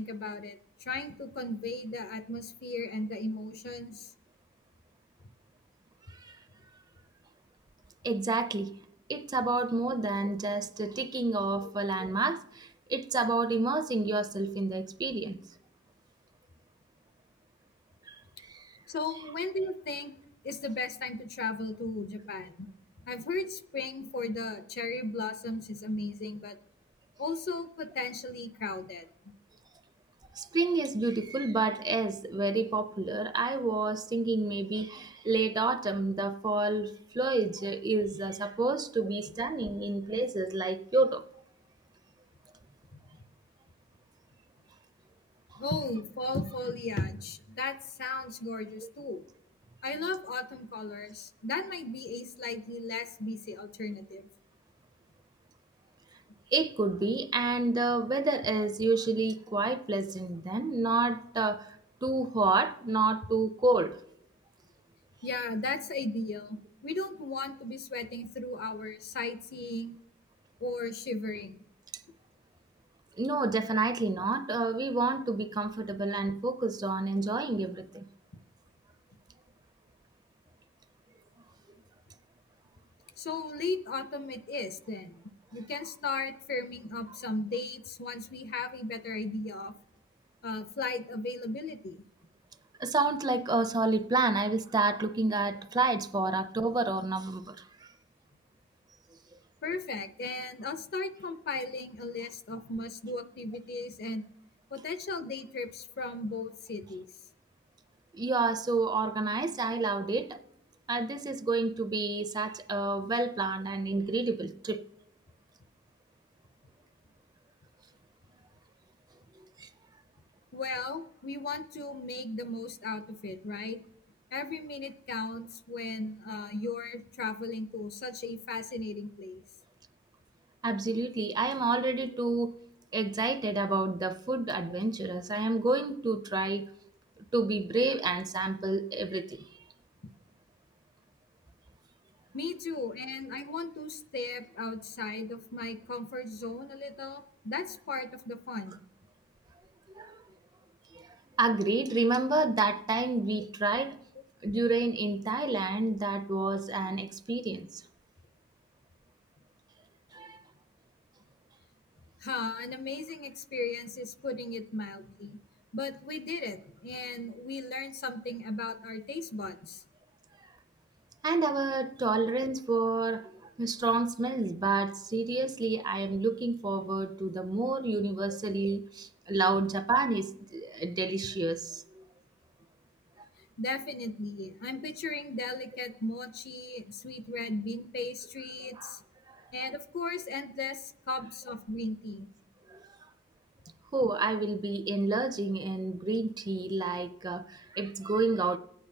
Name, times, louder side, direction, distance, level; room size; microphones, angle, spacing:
voice 1, 0.0-4.1 11.6-11.7 18.9-20.1 20.4-22.7 23.0-26.6 27.2-29.3 39.0-39.1 45.6-49.2 49.8-54.3 58.2-58.3 63.3-63.4 65.2-70.0 70.6-71.6 83.2-85.2 85.5-89.7 90.4-92.0 99.6-104.2 104.7-107.1 120.5-123.8 124.3-129.4 142.3-148.8 162.2-165.4 165.7-169.8 178.3-178.4 183.6-189.0 189.5-192.3, left 3 dB, 55° left, 0.6 m, -36 dB
voice 2, 8.0-8.7 9.1-15.4 18.1-18.8 30.3-41.2 56.5-61.8 62.0-64.0 73.2-78.1 92.8-97.9 108.1-110.4 110.9-114.8 119.6-119.7 130.6-132.5 132.9-136.7 137.3-139.4 149.9-150.2 150.9-151.0 151.4-154.0 154.4-157.8 160.1-160.4 171.2-173.3 173.6-182.0 188.8-189.0 189.3-189.4 192.7-192.9 193.9-198.6, right 3 dB, 20° right, 0.4 m, -29 dB
21.0 x 8.8 x 2.7 m
head